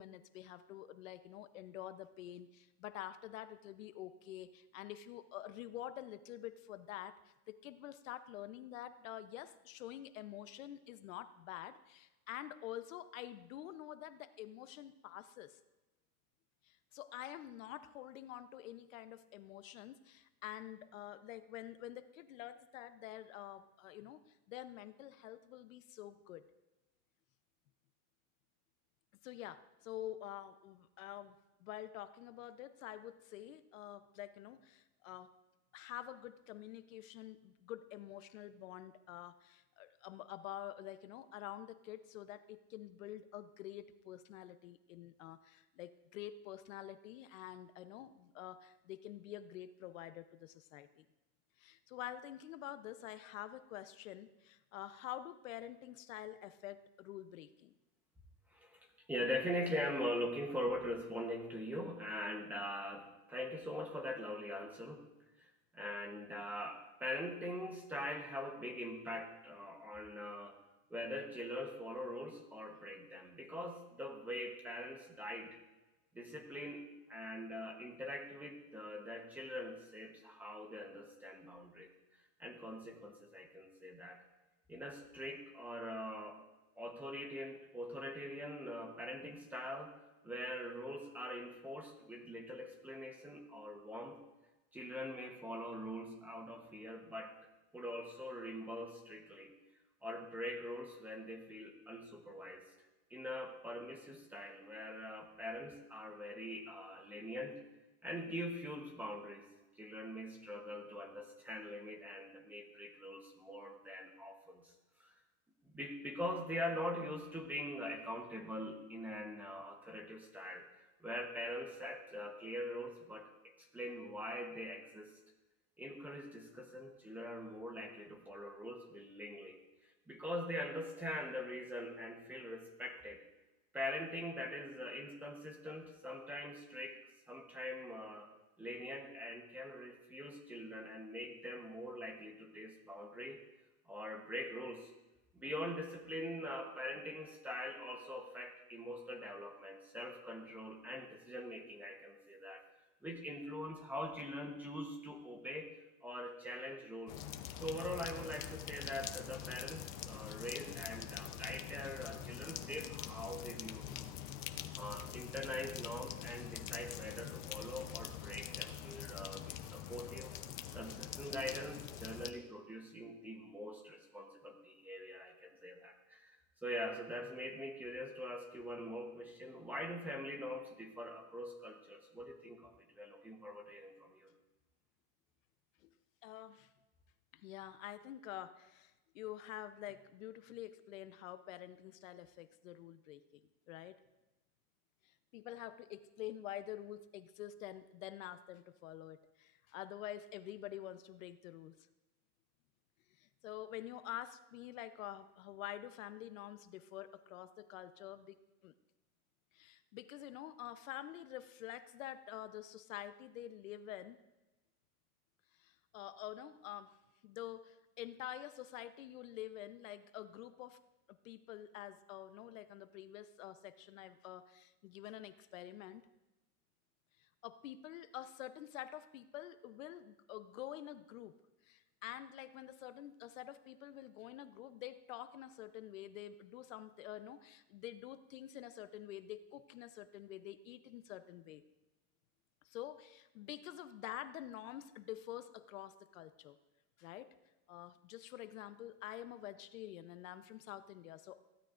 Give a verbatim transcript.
minutes we have to like you know endure the pain, but after that it will be okay. And if you uh, reward a little bit for that, the kid will start learning that uh, yes, showing emotion is not bad. And also I do know that the emotion passes, so I am not holding on to any kind of emotions. And uh, like when when the kid learns that their uh, uh, you know their mental health will be so good. So yeah, so uh, uh, while talking about this, I would say uh, like you know uh, have a good communication, good emotional bond uh, um, about like you know around the kids, so that it can build a great personality in uh, like great personality, and you know uh, they can be a great provider to the society. So while thinking about this, I have a question: uh, how do parenting style affect rule breaking? Yeah, definitely. I'm uh, looking forward to responding to you, and uh, thank you so much for that lovely answer. And uh, parenting style have a big impact uh, on uh, whether children follow rules or break them, because the way parents guide, discipline, and uh, interact with uh, their children shapes how they understand boundaries and consequences. I can say that in a strict or uh, authoritarian authoritarian uh, parenting style where rules are enforced with little explanation or warmth, children may follow rules out of fear but could also rebel strictly or break rules when they feel unsupervised. In a permissive style where uh, parents are very uh, lenient and give few boundaries, children may struggle to understand limit and may break rules more than often. Be- because they are not used to being accountable. In an uh, authoritative style where parents set uh, clear rules but explain why they exist, encourage discussion, children are more likely to follow rules willingly because they understand the reason and feel respected. Parenting that is uh, inconsistent, sometimes strict, sometimes uh, lenient, and can refuse children and make them more likely to test boundary or break rules. Beyond discipline, uh, parenting style also affect emotional development, self-control, and decision-making. I can say that, which influence how children choose to obey or challenge rules. So overall, I would like to say that the parents uh, raise and uh, guide their uh, children shape how they view rules, uh, internalize norms, and decide whether to follow or break them with, uh, with supportive, consistent guidance, generally producing the most responsible behavior. I can say that. So yeah, so that's made me curious to ask you one more question. Why do family norms differ across cultures? What do you think of it? We are looking forward to hearing from you. Uh, yeah, I think uh, you have like beautifully explained how parenting style affects the rule breaking, right? People have to explain why the rules exist and then ask them to follow it. Otherwise, everybody wants to break the rules. So when you ask me like uh, why do family norms differ across the culture, be- because you know uh, family reflects that uh, the society they live in, uh, uh, no, um, the entire society you live in, like a group of people, as uh, no, like on the previous uh, section, I've uh, given an experiment. A people, a certain set of people will uh, go in a group, and like when the certain a set of people will go in a group, they talk in a certain way, they do something, uh, no, they do things in a certain way, they cook in a certain way, they eat in certain way. So because of that, the norms differs across the culture, right? Uh, just for example, I am a vegetarian and I'm from South India, so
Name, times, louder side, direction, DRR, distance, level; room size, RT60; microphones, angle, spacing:
voice 1, 0.0-15.6 16.6-26.5 29.2-35.3 35.7-51.0 51.6-57.7 185.8-185.9 186.2-186.7 187.3-193.4 193.7-194.0 195.0-201.7 203.2-208.7 209.5-214.2 215.6-216.9 217.2-220.8 221.2-226.0 227.2-231.3 231.6-241.6 242.6-246.6 247.0-247.3 247.7-251.4, left 13 dB, 60° left, 11 dB, 0.9 m, -48 dB
voice 2, 58.5-65.0 65.4-70.6 70.9-75.6 76.1-81.9 82.4-84.2 84.7-86.4 86.8-89.9 90.2-94.2 94.7-99.5 100.0-102.6 103.1-107.6 108.0-109.5 109.8-114.7 115.0-115.1 115.6-125.2 125.8-129.6 130.1-133.2 133.7-137.0 137.3-138.3 138.6-143.4 143.9-144.9 145.3-152.6 153.0-155.7 156.0-157.2 157.5-164.1 164.7-170.3 170.7-176.4 176.6-184.3, left 1 dB, 5° right, 2 dB, 1.0 m, -43 dB
sound 1, 157.1-172.3, left 11 dB, 35° left, 0.6 m, -45 dB
22.0 x 16.0 x 2.5 m, 1.0 s
supercardioid pair, 180°, 43 cm